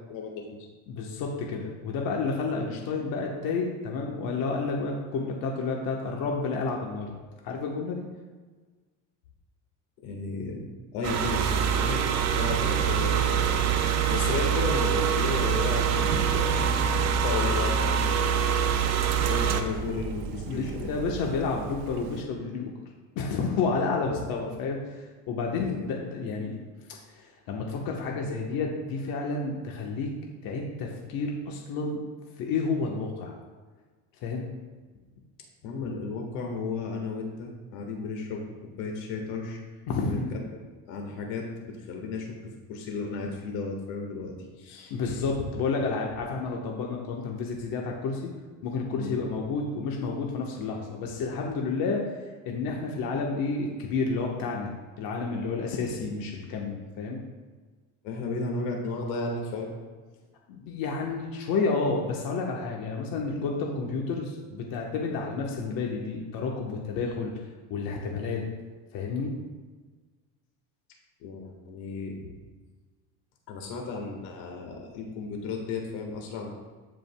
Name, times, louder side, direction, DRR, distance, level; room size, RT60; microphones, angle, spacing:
voice 1, 0.1-0.7 10.0-10.7 10.9-13.5 14.1-16.8 17.2-18.7 19.3-20.9 24.2-24.5 25.7-25.8 35.6-39.6 40.0-40.2 40.9-45.4 49.0-49.2 58.0-59.8 71.2-72.3 73.5-76.5, left 4 dB, 85° left, 1 dB, 1.6 m, -34 dB
voice 2, 0.9-7.1 7.4-8.1 20.5-22.7 23.2-26.5 26.9-30.1 30.4-32.0 32.4-33.3 34.2-34.5 39.9-40.3 44.9-48.3 48.6-52.0 52.4-54.7 55.0-57.2 60.5-67.3 67.7-68.4 68.9-69.3, left 4 dB, 60° left, 0 dB, 1.2 m, -30 dB
sound 1, 11.0-19.6, right 7 dB, 40° right, 0.7 m, -25 dB
Thunder, 12.2-22.2, right 6 dB, 90° right, 0.7 m, -36 dB
14.5 x 5.1 x 2.2 m, 1.4 s
cardioid pair, 125°, 39 cm